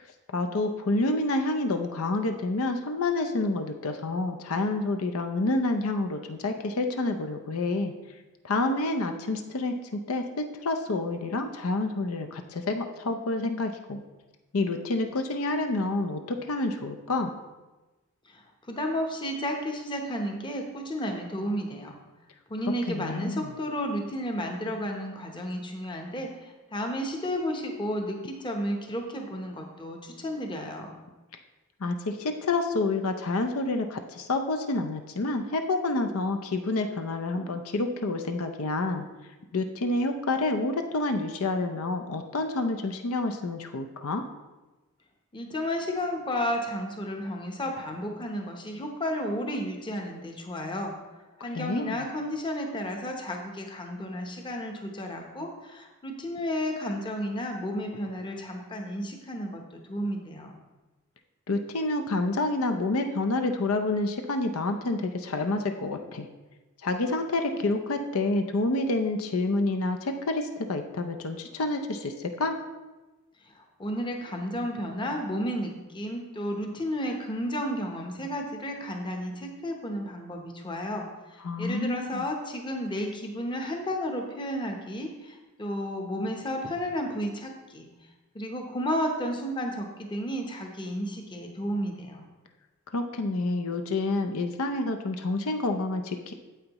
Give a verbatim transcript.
나도 볼륨이나 향이 너무 강하게 들면 산만해지는 걸 느껴서 자연 소리랑 은은한 향으로 좀 짧게 실천해 보려고 해. 다음엔 아침 스트레칭 때 시트러스 오일이랑 자연 소리를 같이 생각- 써볼 생각이고. 이 루틴을 꾸준히 하려면 어떻게 하면 좋을까? 부담 없이 짧게 시작하는 게 꾸준함에 도움이 돼요. 본인에게 맞는 그렇겠네. 속도로 루틴을 만들어가는 과정이 중요한데, 다음에 시도해보시고 느낀 점을 기록해보는 것도 추천드려요. 아직 시트러스 오일과 자연 소리를 같이 써보진 않았지만 해보고 나서 기분의 변화를 한번 기록해 볼 생각이야. 루틴의 효과를 오랫동안 유지하려면 어떤 점을 좀 신경을 쓰면 좋을까? 일정한 시간과 장소를 정해서 반복하는 것이 효과를 오래 유지하는 데 좋아요. 그래. 환경이나 컨디션에 따라서 자극의 강도나 시간을 조절하고, 루틴 후의 감정이나 몸의 변화를 잠깐 인식하는 것도 도움이 돼요. 루틴 후 감정이나 몸의 변화를 돌아보는 시간이 나한테는 되게 잘 맞을 것 같아. 자기 상태를 기록할 때 도움이 되는 질문이나 체크리스트가 있다면 좀 추천해 줄 수 있을까? 오늘의 감정 변화, 몸의 느낌, 또 루틴 후의 긍정 경험 세 가지를 간단히 체크해 보는 방법이 좋아요. 예를 아. 들어서 지금 내 기분을 한 단어로 표현하기, 또 몸에서 편안한 부위 찾기, 그리고 고마웠던 순간 적기 등이 자기 인식에 도움이 돼요. 그렇겠네. 요즘 일상에서 좀 정신 건강을 지키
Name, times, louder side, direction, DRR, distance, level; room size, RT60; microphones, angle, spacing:
voice 1, 0.3-7.9 8.4-14.0 14.5-17.3 22.9-23.5 31.8-39.0 39.5-44.2 51.4-52.0 61.5-66.3 66.8-72.6 81.4-82.2 92.9-96.3, left 2 dB, 70° left, 6 dB, 0.6 m, -28 dB
voice 2, 18.3-21.9 22.5-31.0 45.3-50.9 51.4-60.5 73.4-87.9 88.3-92.2, equal, 20° left, 2 dB, 0.8 m, -32 dB
9.0 x 7.8 x 3.0 m, 1.1 s
head